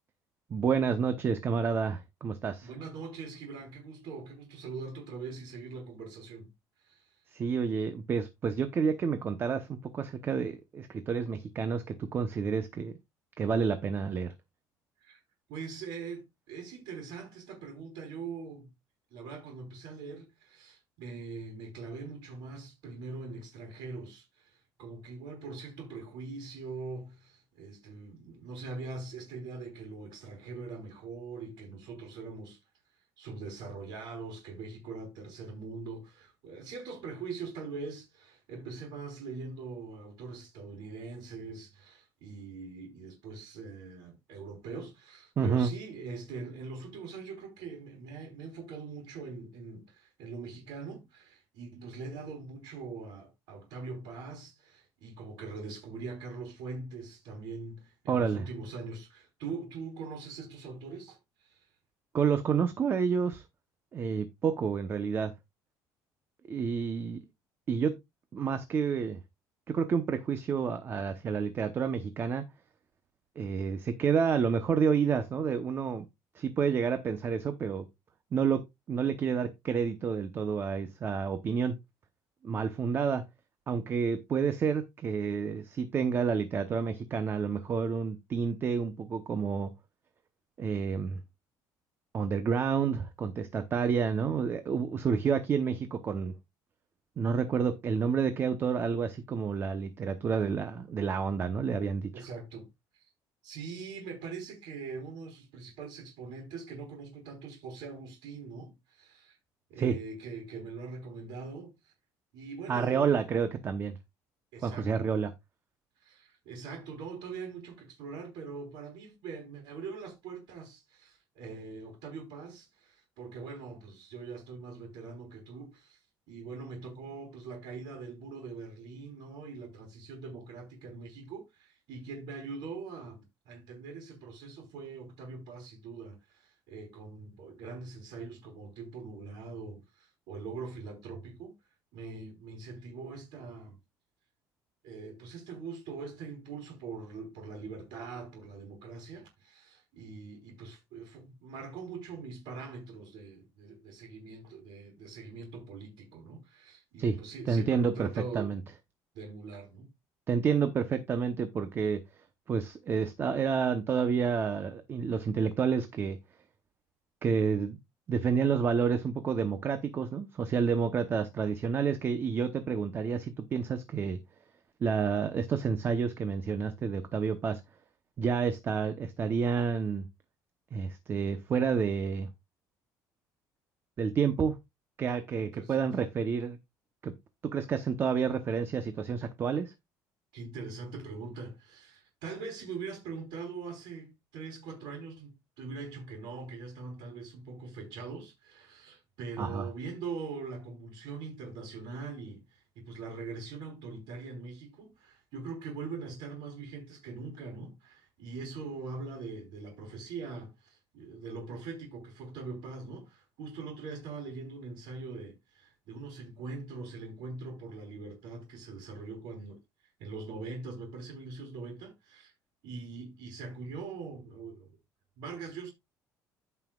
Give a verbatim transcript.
Buenas noches, camarada. ¿Cómo estás? Buenas noches, Gibran. Qué gusto, qué gusto saludarte otra vez y seguir la conversación. Sí, oye, pues, pues yo quería que me contaras un poco acerca de escritores mexicanos que tú consideres que, que vale la pena leer. Pues eh, es interesante esta pregunta. Yo, la verdad, cuando empecé a leer, me, me clavé mucho más primero en extranjeros, como que igual por cierto prejuicio, este, no sé, había esta idea de que lo extranjero era mejor y que nosotros éramos subdesarrollados, que México era tercer mundo. Eh, Ciertos prejuicios tal vez. Empecé más leyendo autores estadounidenses y, y después eh, europeos. Pero Ujú. sí, este, en los últimos años yo creo que me, me he me he enfocado mucho en, en- en lo mexicano y pues le he dado mucho a, a Octavio Paz y como que redescubrí a Carlos Fuentes también en los Órale. últimos años. ¿Tú, tú conoces estos autores? Con los conozco a ellos eh, poco, en realidad. Y, y yo, más que, yo creo que un prejuicio a- hacia la literatura mexicana eh, se queda a lo mejor de oídas, ¿no? De uno sí puede llegar a pensar eso, pero no lo, no le quiere dar crédito del todo a esa opinión mal fundada, aunque puede ser que sí tenga la literatura mexicana a lo mejor un tinte un poco como eh, underground, contestataria, ¿no? De- hu- Surgió aquí en México con, no recuerdo el nombre de qué autor, algo así como la literatura de la, de la onda, ¿no? Le habían dicho. Exacto. Sí, me parece que uno de sus principales exponentes, que no conozco tanto, es José Agustín, ¿no? Sí, Eh, que, que me lo ha recomendado. Y bueno, Arreola creo que también, Juan José exacto. Arreola. Exacto, no, todavía hay mucho que explorar, pero para mí me, me abrió las puertas eh, Octavio Paz, porque bueno, pues yo ya estoy más veterano que tú, y bueno, me tocó pues la caída del muro de Berlín, ¿no? Y la transición democrática en México, y quien me ayudó a, a entender ese proceso fue Octavio Paz, sin duda, eh, con grandes ensayos como Tiempo Nublado o El Logro Filantrópico, me, me incentivó esta eh, pues este gusto, este impulso por, por la libertad, por la democracia, y, y, pues eh, fu- marcó mucho mis parámetros de, de- de seguimiento, de, de seguimiento político, ¿no? Y Sí, pues sí, te siempre lo entiendo trato perfectamente. de emular, ¿no? Te entiendo perfectamente porque pues esta- eran todavía in- los intelectuales que, que defendían los valores un poco democráticos, ¿no? Socialdemócratas tradicionales, que, y yo te preguntaría si tú piensas que la, estos ensayos que mencionaste de Octavio Paz ya está, estarían este, fuera de, del tiempo, que, a- que, que puedan Interesante. referir, que tú crees que hacen todavía referencia a situaciones actuales. Qué interesante pregunta. Tal vez si me hubieras preguntado hace tres, cuatro años, te hubiera dicho que no, que ya estaban tal vez un poco fechados. Pero Ajá. viendo la convulsión internacional y, y pues la regresión autoritaria en México, yo creo que vuelven a estar más vigentes que nunca, ¿no? Y eso habla de, de la profecía, eh, de lo profético que fue Octavio Paz, ¿no? Justo el otro día estaba leyendo un ensayo de, de unos encuentros, el encuentro por la libertad que se desarrolló cuando, en los noventas, me parece mil novecientos noventa, y, y se acuñó, Vargas Llosa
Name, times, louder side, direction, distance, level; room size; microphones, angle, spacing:
voice 1, 0.5-2.7 7.3-12.9 13.4-14.3 45.4-45.7 58.1-58.4 62.1-63.4 63.9-65.3 66.5-67.2 67.7-67.9 68.3-69.2 69.7-72.4 73.4-76.0 76.3-77.9 78.3-78.6 78.9-81.8 82.4-83.2 83.7-89.7 90.6-91.2 92.1-96.3 97.2-102.2 109.8-109.9 112.7-114.0 114.6-115.3 157.0-157.2 157.5-158.1 158.3-158.6 160.3-162.0 162.5-166.2 167.2-167.8 168.1-174.2 174.8-177.6 178.2-180.1 180.7-182.3 184.0-184.6 185.0-186.6 187.0-187.1 187.4-189.7 199.4-199.7, right 6 dB, 30° right, 0.8 m, -29 dB
voice 2, 2.6-6.5 6.8-7.3 15.0-15.2 15.5-18.7 19.1-32.6 32.9-61.7 102.1-102.6 102.9-103.1 103.4-109.4 109.7-111.9 112.3-113.2 114.5-115.1 116.0-141.5 141.9-143.8 144.8-158.6 159.1-159.9 185.4-185.8 190.3-219.6 220.0-222.3 222.6-224.8 225.2-225.7, right 4 dB, 75° right, 4.0 m, -42 dB
15.5 x 5.6 x 2.3 m
cardioid pair, 160°, 8 cm